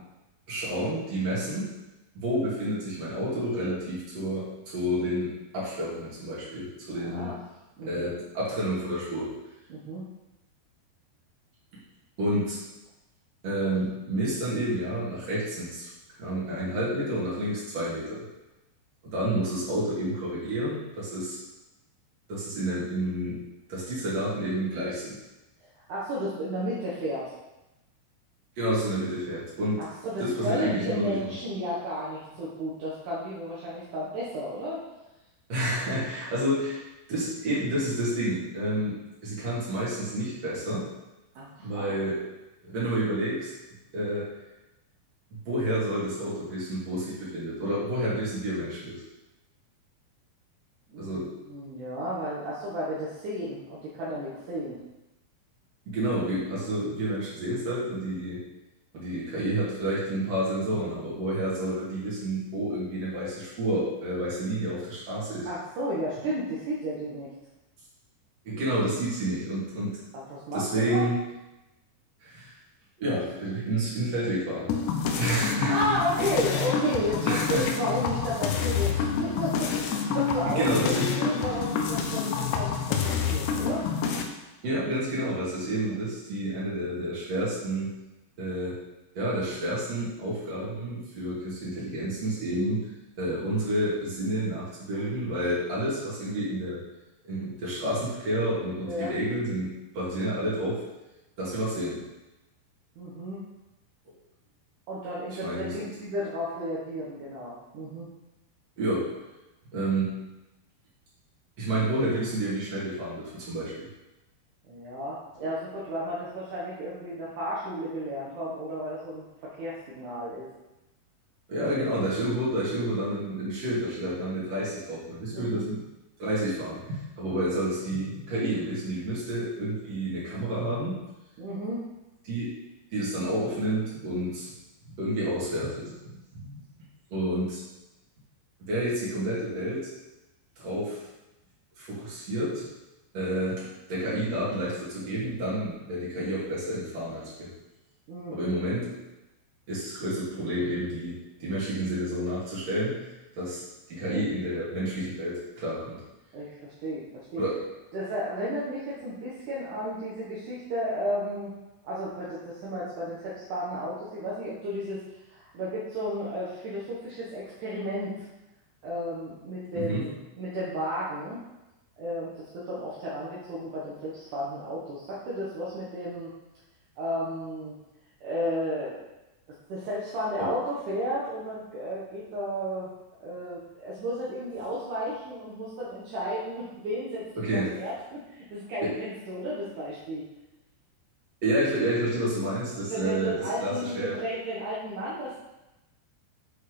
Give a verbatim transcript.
schauen, die messen, wo befindet sich mein Auto relativ zur, zu den Absperrungen zum Beispiel, zu den Ah, äh, mhm. Abtrennungen von der Spur. Mhm. Und ähm, misst dann eben, ja, nach rechts sind es eineinhalb Meter und nach links zwei Meter. Und dann muss das Auto eben korrigieren, dass, es, dass, es in der, in, dass diese Daten eben gleich sind. Ach so, dass du in der Mitte fährst. Genau, dass du in der Mitte fährst. Und Ach so, das, das können wir Menschen ja gar nicht so gut. Das kann die wahrscheinlich dann besser, oder? Also, das, eben, das ist das Ding. Ähm, sie kann es meistens nicht besser, Aha. weil, wenn du mal überlegst, äh, woher soll das Auto wissen, wo es sich befindet? Oder woher wissen wir Menschen das? Also, ja, weil, achso, weil wir das sehen und die kann ja nichts sehen. Genau, also wir Menschen sehen es halt und die, und die K I hat vielleicht ein paar Sensoren, aber woher soll die wissen, wo irgendwie eine weiße Spur, äh, weiße Linie auf der Straße ist? Ach so, ja stimmt, die sieht ja die nicht. Genau, das sieht sie nicht und, und Ach, was deswegen, ja, ins, ins Feldweg fahren. Ah, okay, okay, jetzt verstehe ich, warum ich das erzähle. Genau. Ja, ganz genau. Das ist eben das, die eine der, der schwersten, äh, ja, der schwersten Aufgaben für künstliche Intelligenzen ist eben, äh, unsere Sinne nachzubilden, weil alles, was irgendwie in der, in der Straßenverkehr und, und ja. die Regeln sind, basieren ja alle drauf, dass wir was sehen. Mhm. Und dann ist das Prinzip, wie wir darauf reagieren, genau. Mhm. Ja. Ähm, ich meine, woher wissen wir, wie schnell wir fahren dürfen, zum Beispiel? Ja, ja, so gut, weil man das wahrscheinlich irgendwie in der Fahrschule gelernt hat oder weil das so ein Verkehrssignal ist. Ja, genau, da ist irgendwo, da ist irgendwo dann ein Schild, da steht dann eine dreißig drauf. Dann wissen wir, dass wir dreißig fahren. Aber woher soll es die K I wissen? Die müsste irgendwie eine Kamera haben, mhm. die, die es dann aufnimmt und irgendwie auswertet. Und wer jetzt die komplette Welt drauf fokussiert, äh, der K I Daten leichter zu geben, dann wäre die K I auch besser im Fahren als wir. Mhm. Aber im Moment ist das größte Problem eben, die, die menschlichen Sinne so nachzustellen, dass die K I in der menschlichen Welt klarkommt. Ich verstehe, ich verstehe. Oder? Das erinnert mich jetzt ein bisschen an diese Geschichte, ähm, also das sind wir jetzt bei den selbstfahrenden Autos, ich weiß nicht, ob du dieses, da gibt es so ein äh, philosophisches Experiment ähm, mit, dem, mhm. mit dem Wagen. Das wird dann oft herangezogen bei den selbstfahrenden Autos. Sagt ihr das was mit dem, ähm, äh, das selbstfahrende Auto fährt und dann äh, geht da, äh, es muss halt irgendwie ausweichen und muss dann entscheiden, wen setzt okay. man fährt. Das kennst du, oder, das Beispiel? Ja, ich, ja, ich verstehe, was du meinst. Das, äh, das klassische. Wenn du den alten Mann, das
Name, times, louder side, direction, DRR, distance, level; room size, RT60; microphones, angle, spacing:
voice 1, 0.5-1.7 2.1-7.3 7.8-9.3 12.2-12.6 13.4-15.9 16.2-18.2 19.0-21.4 22.3-23.4 23.7-25.2 28.6-29.8 30.2-31.3 35.5-36.8 37.1-40.9 41.6-42.2 42.6-43.5 43.9-44.3 45.3-49.0 51.0-51.3 55.9-58.4 58.9-65.5 68.4-70.0 70.5-71.2 72.2-72.5 73.0-74.7 75.2-75.7 77.2-77.7 80.5-81.1 84.6-87.9 88.4-88.8 89.1-92.8 93.2-96.8 97.3-100.8 101.4-102.0 105.4-105.9 108.8-109.1 109.7-110.2 111.6-113.7 121.5-125.8 126.2-131.0 132.2-132.5 132.9-134.5 134.8-136.5 137.1-137.6 138.7-139.9 140.6-141.0 141.8-142.7 143.1-147.5 148.3-148.9 149.7-153.0 153.4-153.6 153.9-156.0 157.4-157.7 169.7-170.1 180.4-180.5 187.4-187.8 188.8-189.0 191.4-194.1, right 1 dB, 45° right, -8 dB, 3.2 m, -29 dB
voice 2, 7.0-7.3 7.8-8.1 9.7-10.0 25.9-27.3 29.8-34.8 41.4-41.9 50.9-54.8 65.5-67.3 70.1-71.0 75.5-83.8 85.9-86.0 98.9-99.1 103.0-103.4 104.9-108.1 114.7-120.5 125.3-125.6 131.4-131.9 148.1-148.5 154.1-154.2 156.3-157.4 157.9-161.5 161.8-165.0 165.3-168.1 168.8-171.4 172.0-176.3 177.0-177.8 178.2-179.0 179.7-182.9 183.2-190.2 192.9-195.4, equal, 65° right, -7 dB, 2.2 m, -33 dB
sound 1, 74.7-84.2, left 6 dB, 80° left, 2.8 m, -28 dB
8.1 x 4.5 x 4.9 m, 0.99 s
omnidirectional pair, 4.9 m